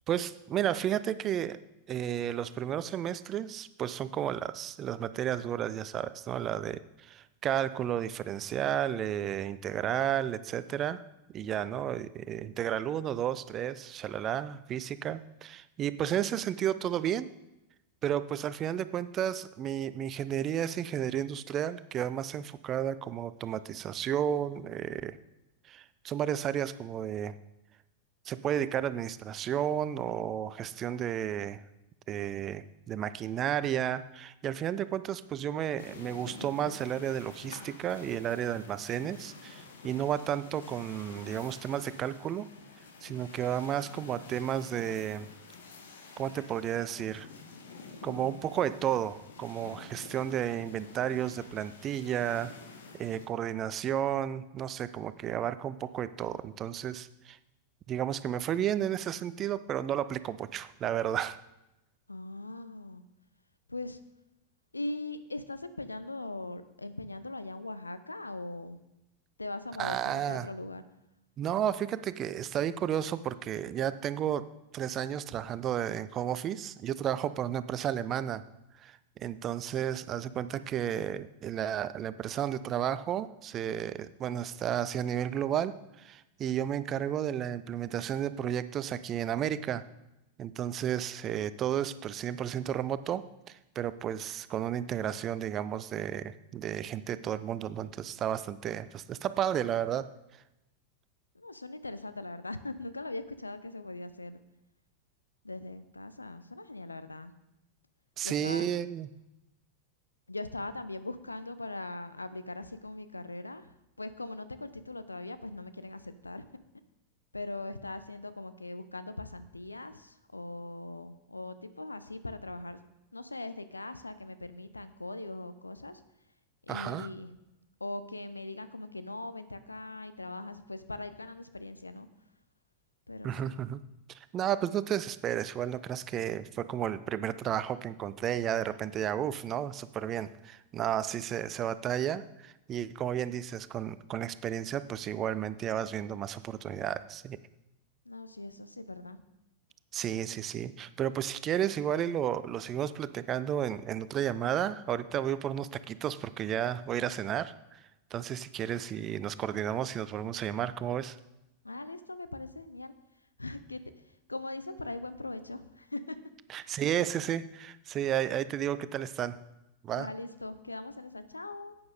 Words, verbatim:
Pues mira, fíjate que eh, los primeros semestres pues son como las, las materias duras, ya sabes, ¿no? La de cálculo diferencial, eh, integral, etcétera, y ya, ¿no? Eh, integral uno, dos, tres, shalala, física. Y pues en ese sentido todo bien, pero pues al final de cuentas mi, mi ingeniería es ingeniería industrial, que va más enfocada como automatización, eh, son varias áreas como de se puede dedicar a administración o gestión de, de- de maquinaria. Y al final de cuentas, pues yo me, me gustó más el área de logística y el área de almacenes. Y no va tanto con, digamos, temas de cálculo, sino que va más como a temas de, ¿cómo te podría decir? Como un poco de todo, como gestión de inventarios, de plantilla, eh, coordinación, no sé, como que abarca un poco de todo. Entonces... Digamos que me fue bien en ese sentido, pero no lo aplico mucho, la verdad. Ah, pues, ¿y estás empeñando, empeñándolo allá en Oaxaca o te vas a mudar a otro Ah, lugar? no, fíjate que está bien curioso porque ya tengo tres años trabajando de- en home office. Yo trabajo para una empresa alemana. Entonces, haz de cuenta que la, la empresa donde trabajo se, bueno, está así a nivel global y yo me encargo de la implementación de proyectos aquí en América. Entonces, eh, todo es pues, cien por ciento remoto, pero pues con una integración, digamos, de, de gente de todo el mundo, ¿no? Entonces está bastante, pues, está padre, la verdad. No, suena interesante, la verdad. Nunca lo había escuchado que se podía hacer desde casa. Suena genial, la verdad. Yo estaba, Sí, yo estaba también buscando para aplicar así con mi carrera. Pues como no tengo el título todavía, pues no me quieren aceptar. Pero estaba haciendo como que buscando pasantías o, o tipos así para trabajar, no sé, desde casa, que me permitan códigos o cosas. ajá. Y, o que me digan como que no, vente acá y trabajas, pues para ir ganando experiencia, ¿no? Ujú, Pero ujú. No, pues no te desesperes, igual no creas que fue como el primer trabajo que encontré y ya de repente ya, uff, ¿no? Súper bien. No, así se, se batalla y como bien dices, con, con la experiencia, pues igualmente ya vas viendo más oportunidades, sí. no, sí, eso sí, ¿verdad? Sí, sí, sí. Pero pues si quieres, igual y lo, lo seguimos platicando en, en otra llamada. Ahorita voy por unos taquitos porque ya voy a ir a cenar. Entonces, si quieres, si nos coordinamos y nos volvemos a llamar, ¿cómo ves? Ah, listo, me parece genial. Que te- como dicen por ahí, buen provecho. Sí, sí, sí. Sí, ahí, ahí te digo qué tal están. Va, ¿Va? listo, quedamos en esa. Chao.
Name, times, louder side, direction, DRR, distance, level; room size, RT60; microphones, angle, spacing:
voice 1, 0.1-1.6 1.9-11.0 11.3-17.3 18.0-25.2 25.7-27.4 28.3-31.6 32.1-42.5 43.0-45.3 46.2-47.3 48.0-52.5 52.9-57.4 57.9-61.4 69.8-70.5 71.4-74.4 74.7-78.4 78.8-89.9 90.4-100.1 108.2-109.1 126.7-127.1 133.2-133.8 134.1-147.4 149.9-157.8 158.1-161.2 166.5-169.4 169.8-170.1, right 10 dB, 30° right, 15 dB, 0.5 m, -32 dB
sound 1, 35.8-53.2, left 4 dB, 65° left, 1.3 m, -49 dB
voice 2, 62.1-63.0 63.7-64.0 64.7-68.8 69.4-70.8 101.3-104.4 105.4-107.3 108.2-108.6 110.3-116.5 117.3-122.8 123.1-126.0 126.6-127.4 127.8-132.1 133.1-133.5 148.1-149.2 161.6-162.9 163.4-164.0 164.3-166.2 166.5-166.7 170.0-171.8, left 2 dB, 80° left, 13 dB, 0.6 m, -40 dB
11.5 x 8.7 x 4.1 m, 0.92 s
figure-of-eight pair, 90°, 0 cm